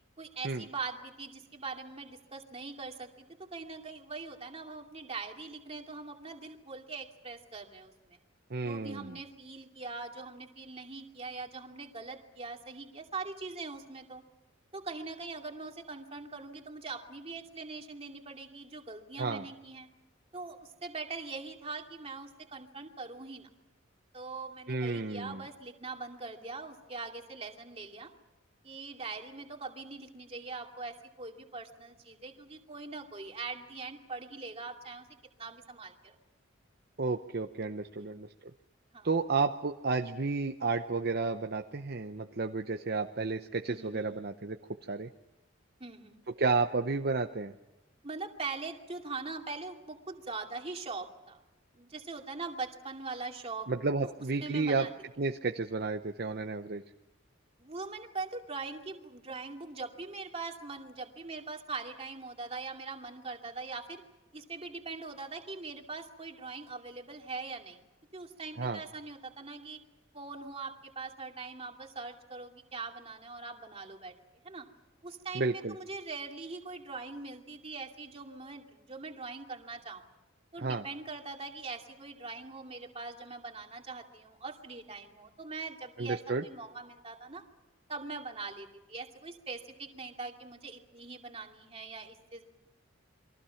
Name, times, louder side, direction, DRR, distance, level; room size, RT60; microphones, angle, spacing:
voice 1, 0.2-8.2 8.6-14.2 14.7-19.9 20.3-23.5 24.1-28.1 28.6-35.0 35.4-36.2 38.0-38.2 38.9-39.1 43.7-44.3 45.8-46.2 48.0-51.4 51.7-53.7 54.0-54.1 54.4-54.9 57.6-64.0 64.3-67.8 68.1-69.8 70.1-74.1 74.4-74.7 75.0-80.0 80.5-87.4 87.9-92.4, right 3 dB, 30° right, 2 dB, 2.5 m, -42 dB
voice 2, 8.5-9.2 19.2-19.5 24.7-25.4 37.0-38.3 39.0-44.6 44.9-45.1 46.3-47.5 53.7-54.9 55.2-56.8 68.6-68.8 75.3-75.8 80.6-80.8 86.0-86.4, right 4 dB, 50° right, 6 dB, 0.8 m, -32 dB
29.0 x 23.0 x 5.8 m, 1.0 s
head